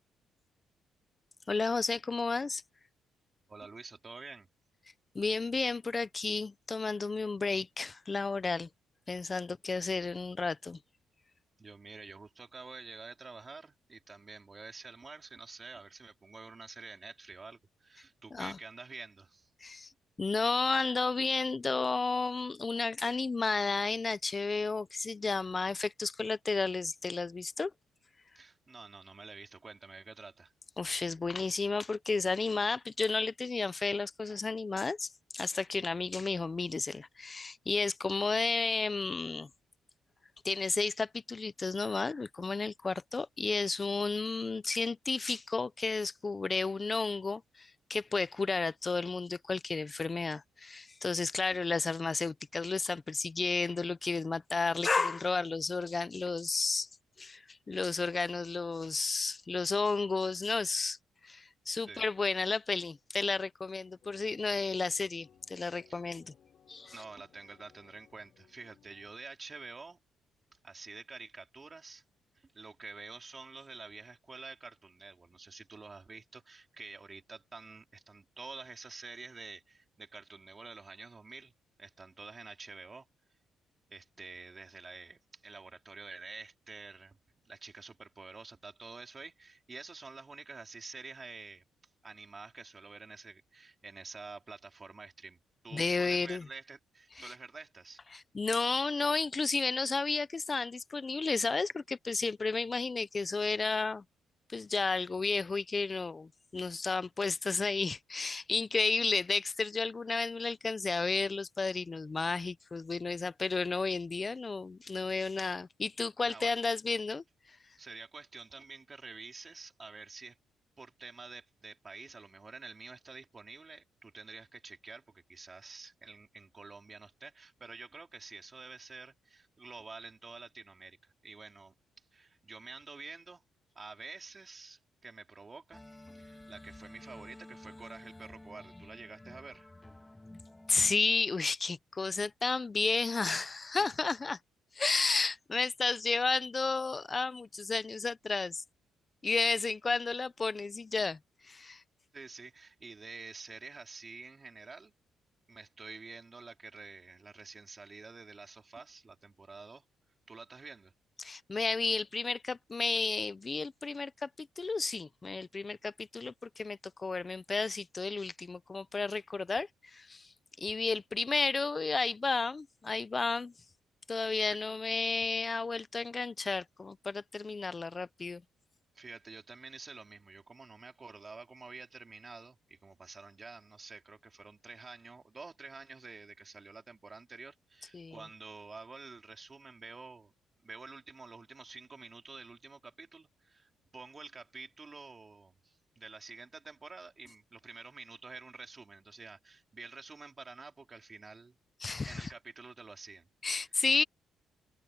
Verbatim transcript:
Hola José, ¿cómo vas? Hola Luisa, ¿todo bien? Bien, bien, por aquí tomándome un break laboral, pensando qué hacer en un rato. Yo, mire, yo justo acabo de llegar de trabajar y también voy a ver si almuerzo y no sé, a ver si me pongo a ver una serie de Netflix o algo. ¿Tú qué, Ah, qué andas viendo? no, ando viendo mm, una animada en H B O que se llama Efectos Colaterales. ¿Te la has visto? No, no, no me la he visto, cuéntame de qué trata. Uf, es buenísima porque es animada. Pues yo no le tenía fe a las cosas animadas hasta que un amigo me dijo, míresela. Y es como de, mm, tiene seis capítulos nomás, voy como en el cuarto, y es un científico que descubre un hongo que puede curar a todo el mundo de cualquier enfermedad. Entonces, claro, las farmacéuticas lo están persiguiendo, lo quieren matar, le quieren robar los órganos, los, los órganos, los, los hongos. No, es Sí. súper buena la peli. Te la recomiendo por si, no, de la serie, te la recomiendo. No, la tengo, la tendré en cuenta. Fíjate, yo de H B O, así de caricaturas, lo que veo son los de la vieja escuela de Cartoon Network. No sé si tú los has visto, que ahorita están, están todas esas series de, de Cartoon Network de los años dos mil, están todas en H B O. este, desde la, eh, el laboratorio de Dexter, la chica superpoderosa, está todo eso ahí. Y esas son las únicas así series eh, animadas que suelo ver en ese, en esa plataforma de stream. ¿Tú De sueles ver ver. de este, sueles ver de estas? No, no, inclusive no sabía que estaban disponibles, ¿sabes? Porque pues siempre me imaginé que eso era pues ya algo viejo y que no, no estaban puestas ahí. Increíble. Dexter, yo alguna vez me la alcancé a ver, Los Padrinos Mágicos, bueno, esa, pero no, hoy en día no, no veo nada. ¿Y tú cuál Ah, te bueno. andas viendo? Sería cuestión también que revises a ver si es por tema de, de país. A lo mejor en el mío está disponible. Tú tendrías que chequear porque quizás en, en Colombia no esté. Pero yo creo que sí, eso debe ser global en toda Latinoamérica. Y bueno, yo me ando viendo a veces que me provoca la que fue mi favorita, que fue Coraje el perro cobarde. ¿Tú la llegaste a ver? Sí, uy, qué cosa tan vieja. Me estás llevando a muchos años atrás y de vez en cuando la pones y ya. Sí, sí. Y de series así en general, me estoy viendo la que re- la recién salida de The Last of Us, la temporada dos. ¿Tú la estás viendo? Me vi el primer cap- me vi el primer capítulo, sí, me vi el primer capítulo porque me tocó verme un pedacito del último como para recordar. Y vi el primero y ahí va, ahí va. Todavía no me ha vuelto a enganchar como para terminarla rápido. Fíjate, yo también hice lo mismo. Yo como no me acordaba cómo había terminado y como pasaron ya, no sé, creo que fueron tres años, dos o tres años de, de que salió la temporada anterior. Sí. Cuando hago el resumen, veo, veo el último, los últimos cinco minutos del último capítulo, pongo el capítulo de la siguiente temporada y los primeros minutos era un resumen. Entonces ya vi el resumen para nada porque al final en el capítulo te lo hacían. Sí,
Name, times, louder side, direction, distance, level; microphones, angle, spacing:
voice 1, 1.5-2.6 5.1-8.7 9.1-10.8 18.3-18.6 19.6-19.9 20.2-27.7 30.8-39.5 40.4-56.9 57.2-61.0 61.2-66.3 66.7-67.0 95.7-96.5 97.2-97.3 98.1-104.0 104.5-117.6 140.7-144.4 144.7-148.6 149.2-151.8 161.2-173.5 174.1-178.4 187.9-188.2 201.8-202.3 203.4-204.0, left 4 dB, 30° left, 0.7 m, -32 dB
voice 2, 3.5-4.5 11.6-19.5 28.4-30.5 61.9-62.1 65.9-66.0 66.9-70.0 70.6-72.0 72.3-81.5 81.8-83.1 83.9-87.2 87.4-91.6 92.0-98.0 116.3-116.5 117.8-120.4 120.8-131.7 132.1-133.4 133.8-135.8 136.1-139.7 152.1-154.9 155.5-159.8 160.3-160.9 174.2-174.3 178.9-190.3 190.6-201.6 202.0-203.3, right 4 dB, 30° right, 4.2 m, -48 dB
sound 1, 64.0-69.1, left 8 dB, 60° left, 4.3 m, -63 dB
sound 2, 135.7-140.9, left 1 dB, 10° left, 2.3 m, -51 dB
cardioid pair, 90°, 0 cm